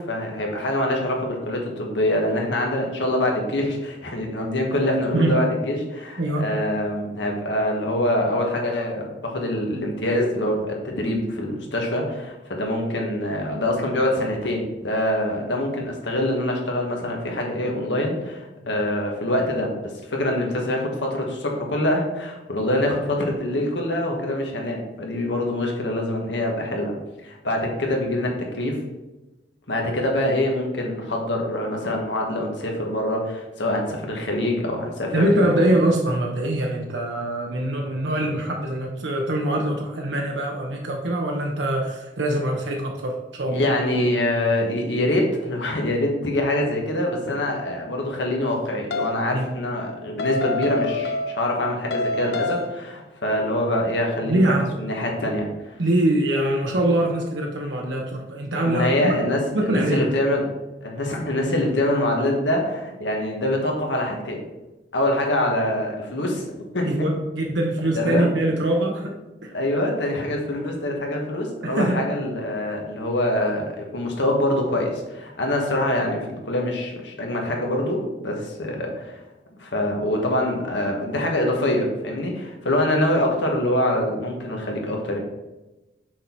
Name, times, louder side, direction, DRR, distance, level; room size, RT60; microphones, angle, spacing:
voice 1, 0.0-26.9 27.2-28.8 29.7-35.7 43.5-55.5 58.6-60.5 60.8-64.5 64.9-66.9 67.9-68.3 69.5-79.2 79.6-85.2, left 1 dB, 85° left, 0 dB, 1.5 m, -25 dB
voice 2, 6.2-6.5 35.1-43.7 49.3-49.5 54.2-54.7 55.8-59.2 59.5-60.1 66.8-69.1 69.4-69.6 71.6-72.0, right 1 dB, 90° right, 0 dB, 0.8 m, -23 dB
sound 1, 48.9-49.2 50.2-51.6 51.9-52.8, left 2 dB, 60° left, 0.6 m, -27 dB
6.3 x 4.1 x 4.5 m, 1.0 s
head